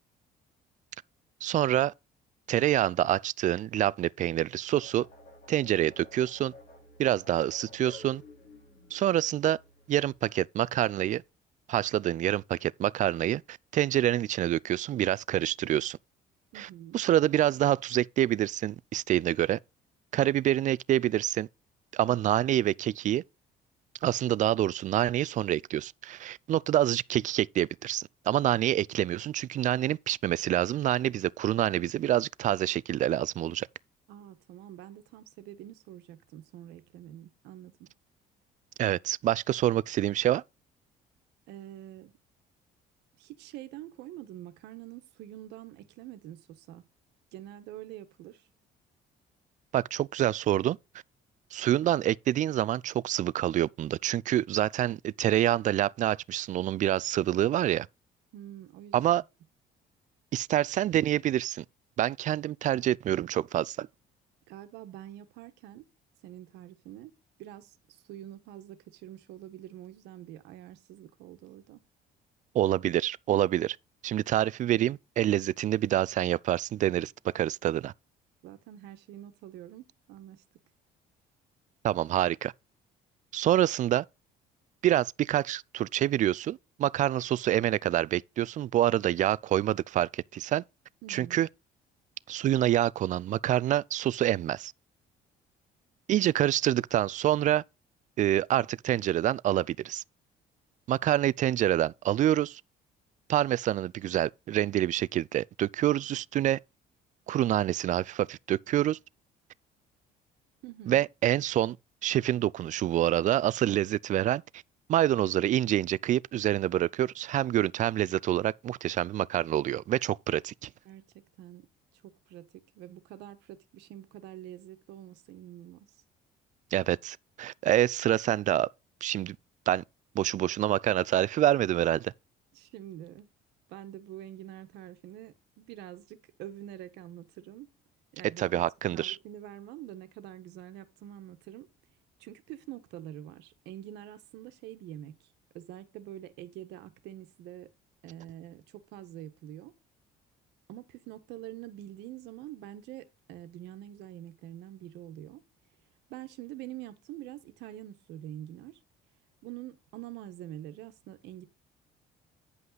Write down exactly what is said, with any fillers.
Sonra tereyağında açtığın labne peynirli sosu tencereye döküyorsun. Biraz daha ısıtıyorsun. Sonrasında yarım paket makarnayı, haşladığın yarım paket makarnayı tencerenin içine döküyorsun. Biraz karıştırıyorsun. Hı hı. Bu sırada biraz daha tuz ekleyebilirsin isteğine göre. Karabiberini ekleyebilirsin. Ama naneyi ve kekiği, aslında daha doğrusu naneyi sonra ekliyorsun. Bu noktada azıcık kekik ekleyebilirsin. Ama naneyi eklemiyorsun çünkü nanenin pişmemesi lazım. Nane bize, kuru nane bize birazcık taze şekilde lazım olacak. Aa, tamam, ben de tam sebebini soracaktım sonra eklemenin. Anladım. Evet. Başka sormak istediğim bir şey var? Ee, Hiç şeyden koymadın, makarnanın suyundan eklemedin sosa. Genelde öyle yapılır. Bak, çok güzel sordun. Suyundan eklediğin zaman çok sıvı kalıyor bunda. Çünkü zaten tereyağında labne açmışsın. Onun biraz sıvılığı var ya. Hmm, o yüzden. Ama istersen deneyebilirsin. Ben kendim tercih etmiyorum çok fazla. Galiba ben yaparken senin tarifini biraz suyunu fazla kaçırmış olabilirim. O yüzden bir ayarsızlık oldu orada. Olabilir, olabilir. Şimdi tarifi vereyim. El lezzetinde bir daha sen yaparsın. Deneriz, bakarız tadına. Zaten her şeyi not alıyorum. Anlaştık. Tamam, harika. Sonrasında biraz birkaç tur çeviriyorsun. Makarna sosu emene kadar bekliyorsun. Bu arada yağ koymadık, fark ettiysen. Hı hı. Çünkü suyuna yağ konan makarna sosu emmez. İyice karıştırdıktan sonra e, artık tencereden alabiliriz. Makarnayı tencereden alıyoruz. Parmesanını bir güzel rendeli bir şekilde döküyoruz üstüne. Kuru nanesini hafif hafif döküyoruz. Hı hı. Ve en son, şefin dokunuşu bu arada, asıl lezzeti veren, maydanozları ince ince kıyıp üzerine bırakıyoruz. Hem görüntü hem lezzet olarak muhteşem bir makarna oluyor ve çok pratik. Gerçekten çok pratik ve bu kadar pratik bir şeyin bu kadar lezzetli olması inanılmaz. Evet. E, sıra sende abi. Şimdi ben boşu boşuna makarna tarifi vermedim herhalde. Şimdi ben de bu enginar tarifini birazcık övünerek anlatırım. E Yani tabii, direkt hakkındır. tarifini vermem de ne kadar güzel yaptığımı anlatırım. Çünkü püf noktaları var. Enginar aslında şey bir yemek. Özellikle böyle Ege'de, Akdeniz'de eee, çok fazla yapılıyor. Ama püf noktalarını bildiğin zaman bence eee, dünyanın en güzel yemeklerinden biri oluyor. Ben şimdi benim yaptığım biraz İtalyan usulü enginar. Bunun ana malzemeleri aslında enginar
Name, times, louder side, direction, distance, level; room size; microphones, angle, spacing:
voice 1, 1.4-1.9 2.5-5.1 5.5-6.5 7.0-8.2 8.9-9.6 9.9-11.2 11.7-16.0 16.5-16.7 16.9-19.6 20.1-21.5 21.9-23.2 24.0-33.7 38.8-40.4 49.7-50.8 51.5-57.9 58.9-59.2 60.3-61.6 62.0-63.9 72.5-73.8 74.0-77.9 81.8-82.5 83.3-84.0 84.8-90.6 91.1-91.5 92.3-94.7 96.1-97.6 98.2-100.0 100.9-102.6 103.3-106.6 107.3-109.0 110.9-111.8 112.0-114.4 114.9-120.7 126.7-128.7 129.0-129.4 129.7-129.8 130.2-132.1 138.4-139.2, right 12 dB, 50° right, 0.4 m, -27 dB
sound 1, 4.8-10.2, left 2 dB, 50° left, 4.8 m, -53 dB
voice 2, 16.5-17.0 34.1-37.7 41.5-42.1 43.2-46.8 47.3-48.4 58.3-59.0 64.5-65.8 66.2-67.1 67.4-67.7 68.1-71.8 78.4-80.4 91.0-91.5 110.6-111.1 120.8-121.0 121.4-121.7 122.0-125.9 132.5-133.3 133.7-137.7 138.1-138.6 138.9-141.7 142.2-145.1 145.5-147.7 148.0-148.6 148.9-149.7 150.7-155.4 156.1-158.8 159.4-161.4, right 13 dB, 90° right, 1.4 m, -45 dB
9.4 x 5.5 x 4.0 m
cardioid pair, 110°, 17 cm